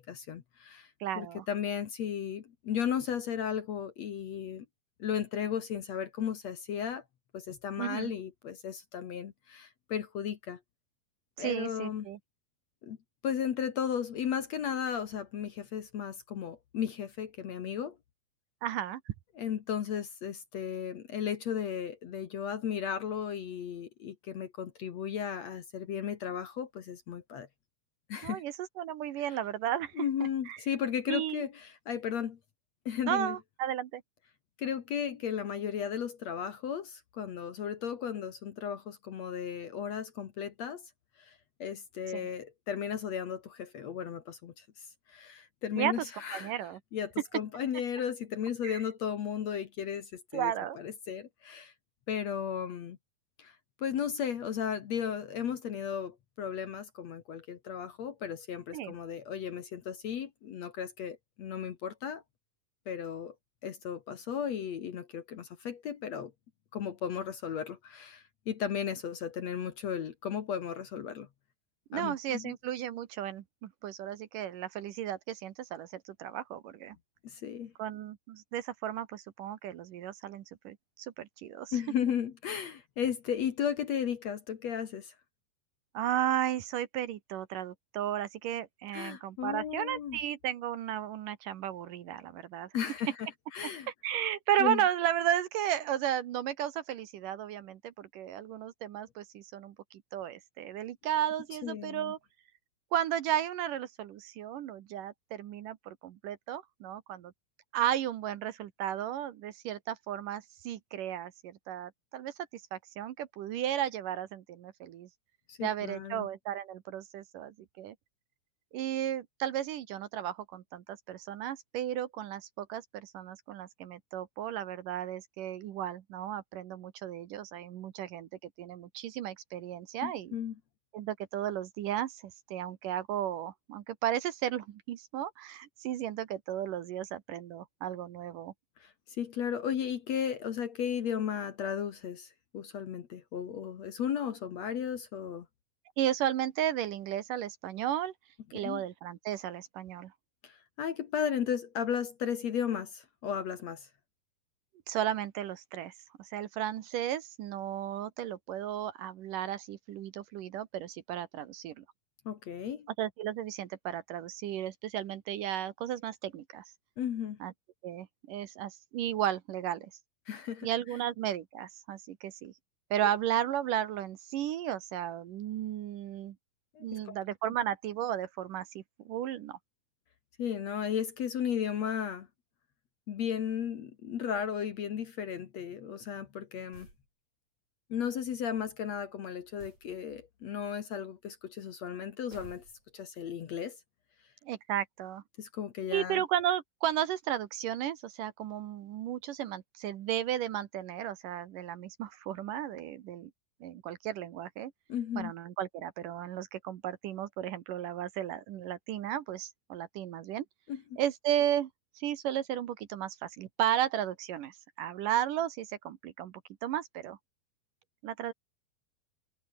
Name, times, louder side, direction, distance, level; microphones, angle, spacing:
voice 1, 0.0-0.9 1.2-4.7 5.0-7.0 7.3-10.6 11.4-12.1 12.8-13.0 13.2-18.0 19.4-27.5 28.1-28.4 30.0-32.4 32.9-33.4 34.6-40.8 41.2-46.5 46.9-51.7 52.1-53.0 53.4-62.2 62.9-63.3 63.6-66.3 66.7-71.3 71.9-72.5 77.2-77.7 81.7-85.1 88.9-90.2 92.7-93.3 93.5-93.9 94.6-94.8 101.6-102.1 115.5-116.3 130.0-130.5 138.8-145.5 148.5-148.8 150.4-153.9 162.3-162.9 167.0-167.4 170.3-171.0 176.8-177.2 180.4-182.3 183.1-186.9 187.9-192.6 192.9-193.8 195.4-196.2 204.9-205.3 210.7-210.8, left 8 dB, 55° left, 2.2 m, -35 dB
voice 2, 1.0-1.5 7.8-8.1 11.4-12.2 18.6-19.1 28.2-30.0 30.5-30.6 31.1-31.5 33.1-34.0 42.1-42.2 45.7-46.0 46.3-46.8 48.6-48.8 50.3-50.8 58.7-58.9 71.9-77.0 77.8-81.8 85.9-92.7 94.0-102.2 102.9-107.3 107.7-115.1 115.6-118.0 118.7-128.3 128.6-130.3 130.9-138.5 146.0-148.1 148.5-150.1 154.9-155.9 156.2-161.8 163.0-166.6 167.4-167.5 167.8-169.9 170.6-172.5 172.9-176.4 176.8-179.6 194.5-195.2 195.9-203.3 203.6-204.7 205.2-210.4 211.0-211.7 212.0-216.3 216.6-217.2 218.0-218.3, right 11 dB, 65° right, 2.5 m, -34 dB
sound 1, 186.7-187.1 189.6-189.9 192.3-193.1, right 3 dB, 50° right, 8.8 m, -52 dB
omnidirectional pair, 4.4 m